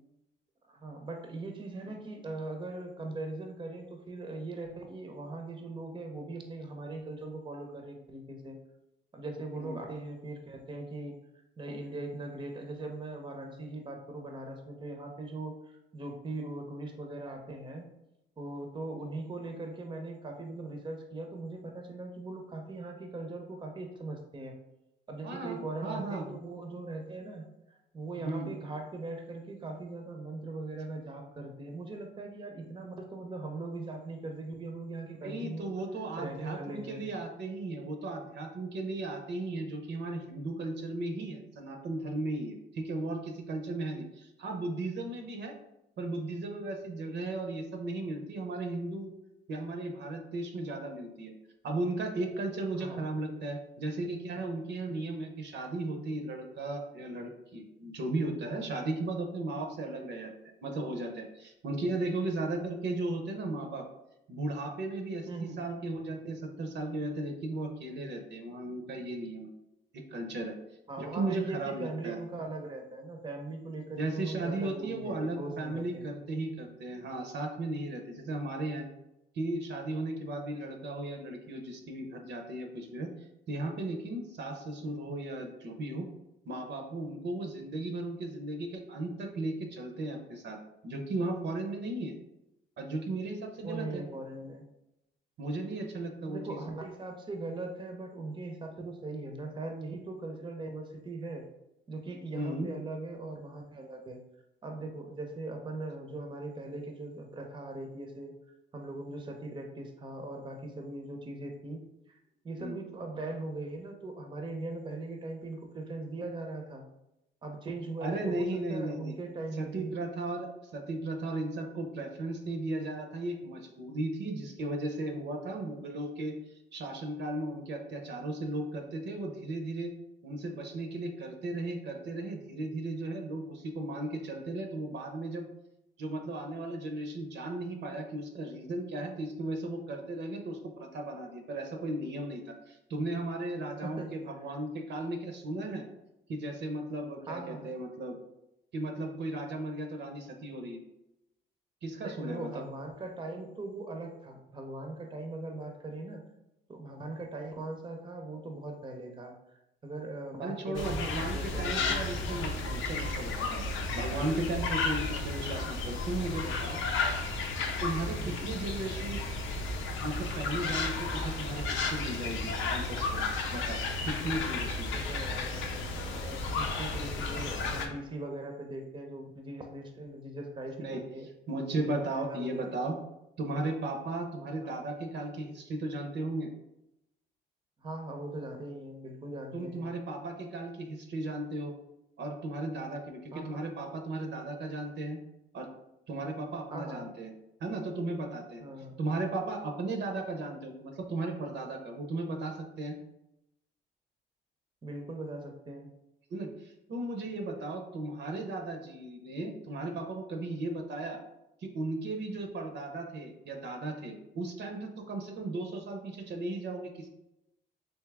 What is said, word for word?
हाँ बट ये चीज है ना कि अ, अगर कंपैरिजन करें तो फिर ये रहता है कि वहाँ के जो लोग हैं वो भी अपने हमारे ही कल्चर को फॉलो कर रहे हैं एक तरीके से। अब जैसे वो लोग आते हैं फिर कहते हैं कि नहीं इंडिया इतना ग्रेट है। जैसे अब मैं वाराणसी की बात करूं बनारस में, तो यहाँ पे जो जो भी टूरिस्ट वगैरह आते हैं तो तो उन्हीं को लेकर के मैंने काफी मतलब रिसर्च किया, तो मुझे पता चला कि वो लोग काफी यहाँ के कल्चर को काफी अच्छा समझते हैं। अब जैसे हाँ कोई फॉरेनर हाँ आते हैं तो हाँ। वो जो रहते हैं ना, वो यहाँ पे हम्म। घाट पे बैठ करके काफी ज्यादा मंत्र वगैरह का जाप करते हैं। मुझे लगता है कि यार इतना मंत्र तो मतलब हम लोग भी जाप नहीं करते, क्योंकि हम लोग यहाँ के नहीं तो कंटिन्यू वो तो रहने वाले आध्यात्म के हैं। लिए आते ही है, वो तो आध्यात्म के लिए आते ही है, जो कि हमारे हिंदू कल्चर में ही है, सनातन धर्म में ही है, ठीक है, वो और किसी कल्चर में है नहीं। हाँ बुद्धिज्म में भी है, पर बुद्धिज्म में वैसी जगह है और ये सब नहीं मिलती, हमारे हिंदू या हमारे भारत देश में ज्यादा मिलती है। अब उनका एक कल्चर मुझे हाँ खराब लगता है, जैसे कि क्या है, उनके यहाँ नियम है कि शादी होते ही लड़का या लड़की जो भी होता है शादी के बाद अपने माँ बाप से अलग रह जाता है, मतलब हो जाता है। उनके यहाँ देखोगे ज्यादा करके जो होते हैं ना माँ बाप, बुढ़ापे में भी अस्सी हम्म साल के हो जाते हैं, सत्तर साल के हो जाते हैं, लेकिन वो अकेले रहते हैं, वहां उनका ये नियम है, एक कल्चर है, हाँ जो कि वहाँ मुझे ये है कि खराब लगता फैमिली है। उनका अलग रहता है ना, फैमिली को लेकर के वो जैसे लोग शादी ज्यादा होती वो है नहीं वो रहते, अलग क्लोज नहीं फैमिली रहते। करते ही करते हैं, हाँ साथ में नहीं रहते, जैसे हमारे यहाँ कि शादी होने के बाद भी लड़का हो या लड़की हो जिसके भी घर जाते हैं या कुछ भी है, तो यहाँ पे लेकिन सास ससुर हो या जो भी हो, माँ बाप हो, उनको वो जिंदगी भर उनके जिंदगी के अंत तक लेके चलते हैं अपने साथ, जो कि वहाँ फॉरेन में नहीं है, और जो कि मेरे हिसाब से वो गलत नहीं है। है फॉरेन में। मुझे नहीं अच्छा लगता वो देखो चीज। हमारे हिसाब से गलत है बट उनके हिसाब से तो सही है ना, शायद यही तो कल्चरल डाइवर्सिटी है, जो कि यहाँ हम्म। पे अलग है और वहाँ पे अलग है। अब देखो जैसे अपन जो हमारे पहले की जो प्रथा आ रही थी, जैसे हम लोगों में जो सती प्रैक्टिस था और बाकी सब ये जो चीजें थी, ये सब हम्म। भी तो अब बैन हो गई है ना। तो हमारे इंडिया में पहले के टाइम पे इनको प्रेफरेंस दिया जा रहा था, अब चेंज हुआ है, अरे तो हो नहीं नहीं सकता है नहीं नहीं, उनके टाइम में सती भी। प्रथा और सती प्रथा और इन सबको प्रेफरेंस नहीं दिया जा रहा था, ये एक मजबूरी थी जिसकी वजह से हुआ था, मुगलों के शासनकाल में उनके अत्याचारों से लोग करते थे, वो धीरे धीरे उनसे बचने के लिए करते रहे करते रहे, धीरे धीरे जो है लोग उसी को मान के चलते रहे, तो वो बाद में जब जो मतलब आने वाला जनरेशन जान नहीं पाया कि उसका रीजन क्या है, तो इसकी वजह से वो करते रह गए, तो उसको प्रथा बना दिया, पर ऐसा कोई नियम नहीं था। तुमने हमारे राजाओं के भगवान के काल में क्या सुना है कि जैसे मतलब क्या हाँ कहते हैं, हाँ। मतलब कि मतलब कोई राजा मर गया तो रानी सती हो रही है, किसका नहीं सुना है देखो बताओ। भगवान का टाइम तो वो अलग था। भगवान का टाइम अगर बात करें ना, तो भगवान का टाइम कौन सा था, वो तो बहुत पहले था। अगर अ, अरे बात छोड़ो करें ना कि भगवान के टाइम जैसे। का और इसको मत छोड़ो, चलो छोड़ो हटाओ, भगवान के टाइम और कोई इसको विश्वास मत करो, तुम मुझे बताओ तुम्हारे कितने जनरेशन मतलब पहले जाने से तुम्हें तुम्हारे बच्चे मिल जाएगी एंसेस्टर, बताओ कितने जनरेशन तक। देखो अ, जिस तरीके से हम बीसी वगैरह पे देखते हैं, जो जीसस जीसस क्राइस्ट नहीं, हुए थे, मुझे उनके बताओ टाइम ये पे। बताओ, तुम्हारे पापा तुम्हारे दादा के काल की हिस्ट्री तो जानते होंगे, हाँ हाँ वो तो जानते ही हैं, बिल्कुल जानते तुम हैं। तुम्हारे पापा के काल की हिस्ट्री जानते हो, और तुम्हारे दादा की भी, क्योंकि हाँ हाँ तुम्हारे पापा तुम्हारे दादा का जानते हैं, और तुम्हारे पापा हाँ अपना हाँ जानते हैं, है ना, तो तुम्हें बताते हैं। हाँ हाँ। तुम्हारे पापा अपने दादा का जानते होंगे, मतलब तुम्हारे परदादा का, वो तुम्हें बता सकते हैं। बिल्कुल बता सकते हैं। हम्म, तुम मुझे ये बताओ तुम्हारे दादाजी ने तुम्हारे पापा को कभी ये बताया कि उनके भी जो परदादा थे या दादा थे, उस टाइम तक तो कम से कम दो सौ साल पीछे चले ही जाओगे,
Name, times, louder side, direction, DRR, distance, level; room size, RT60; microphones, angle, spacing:
voice 1, 0.6-8.6 9.1-11.2 11.6-17.9 18.4-24.6 25.1-35.7 36.2-37.1 52.8-53.1 65.3-65.6 70.9-76.0 84.8-85.1 93.6-94.7 96.2-101.4 101.9-104.2 104.6-108.4 108.7-112.2 112.4-116.9 117.4-119.9 143.8-144.2 147.3-147.7 152.0-156.2 156.7-159.4 159.8-162.2 165.1-165.4 168.2-168.5 174.7-181.3 181.8-182.9 184.6-184.8 187.8-189.9 193.3-193.6 196.7-197.1 198.6-199.0 204.8-205.9, right 2 dB, 25° right, 3 dB, 0.6 m, -40 dB
voice 2, 25.2-26.4 28.2-28.5 35.2-45.5 46.0-49.1 49.5-51.3 51.6-60.3 60.6-63.8 64.3-69.5 69.9-70.6 71.0-72.2 73.9-78.9 79.3-83.1 83.5-86.1 86.5-90.6 90.8-92.1 92.8-94.0 95.4-96.6 102.3-102.7 112.6-112.8 118.0-119.1 119.6-126.3 126.7-129.9 130.2-135.5 136.0-145.8 146.3-148.2 148.7-150.8 151.8-152.6 160.4-163.6 163.9-166.8 167.8-169.2 170.0-173.2 173.5-174.9 180.8-181.0 181.5-183.0 183.4-186.5 189.5-191.7 192.2-195.2 195.5-195.7 196.1-197.3 197.6-198.6 199.0-203.0 206.3-211.2 211.6-217.1, right 2 dB, 60° right, 3 dB, 0.7 m, -36 dB
sound 1, 160.7-177.9, left 3 dB, 80° left, 0.6 m, -33 dB
3.5 x 2.8 x 3.4 m, 0.87 s
cardioid pair, 90°, 20 cm